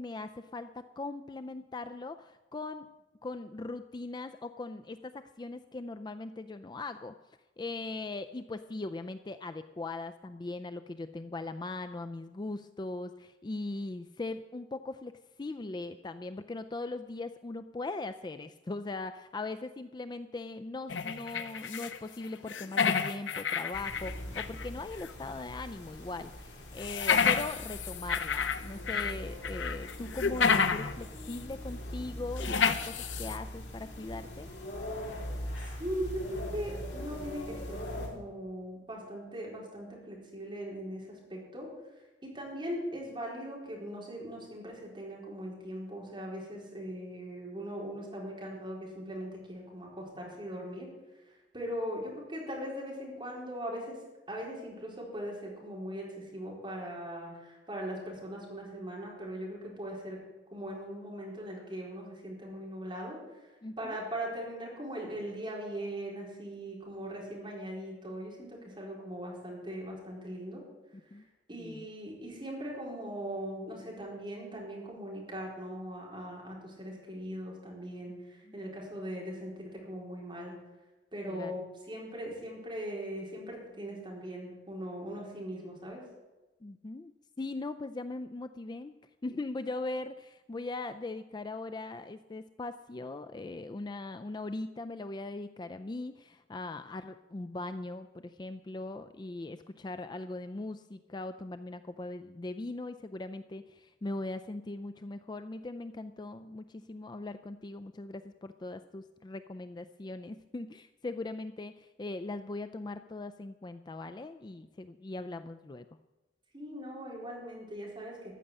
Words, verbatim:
me hace falta complementarlo con, con rutinas o con estas acciones que normalmente yo no hago. Eh, y pues sí, obviamente adecuadas también a lo que yo tengo a la mano, a mis gustos, y ser un poco flexible también, porque no todos los días uno puede hacer esto. O sea, a veces simplemente no, no, no es posible por temas de tiempo, trabajo, o porque no hay el estado de ánimo igual. Eh, pero retomarla, no sé, eh, tú cómo eres flexible contigo y las cosas que haces para cuidarte. Sí, yo creo que uno tiene que ser como bastante, bastante flexible en, en ese aspecto. Y también es válido que no, se, no siempre se tenga como el tiempo. O sea, a veces eh, uno, uno está muy cansado que simplemente quiere como acostarse y dormir. Pero yo creo que tal vez de vez en cuando, a veces, a veces incluso puede ser como muy excesivo para, para las personas una semana, pero yo creo que puede ser como en un momento en el que uno se siente muy nublado, Ujú. para, para terminar como el, el día bien, así como recién bañadito. Yo siento que es algo como bastante, bastante lindo. Ujú. Sí. Y, y siempre como, no sé, también, también comunicar, ¿no? A, a- a tus seres queridos también, en el caso de, de sentirte como muy mal. Claro. Pero siempre, siempre, siempre te tienes también uno, uno a sí mismo, ¿sabes? Ujú. Sí, no, pues ya me motivé. Voy a ver, voy a dedicar ahora este espacio, eh, una, una horita me la voy a dedicar a mí, a, a r- un baño, por ejemplo, y escuchar algo de música o tomarme una copa de, de vino y seguramente me voy a sentir mucho mejor. Mire, me encantó muchísimo hablar contigo. Muchas gracias por todas tus recomendaciones. Seguramente eh, las voy a tomar todas en cuenta, ¿vale? Y, se- y hablamos luego. Sí, no, igualmente, ya sabes que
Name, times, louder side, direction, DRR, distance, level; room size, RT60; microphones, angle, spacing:
voice 1, 0.0-2.9 3.2-7.1 7.6-34.5 63.6-63.9 71.1-71.3 71.6-71.9 78.1-78.6 81.3-81.7 86.6-87.1 87.4-88.9 89.2-115.9, left 2 dB, 25° left, 10 dB, 0.4 m, -40 dB
sound 1, 20.9-22.0 22.2-24.7 25.0-25.1 26.8-29.1 29.4-30.9 31.3-31.4 32.4-33.4, left 6 dB, 90° left, 0.8 m, -30 dB
sound 2, 23.7-38.1, equal, 70° left, 4.9 m, -41 dB
voice 2, 35.8-41.7 42.2-50.9 51.5-54.0 54.3-60.2 60.5-63.2 63.8-70.6 71.5-78.1 78.5-80.5 81.1-81.6 81.9-86.0 116.5-118.2, equal, 25° right, -3 dB, 4.4 m, -40 dB
14.5 x 6.6 x 9.8 m, 1.1 s
head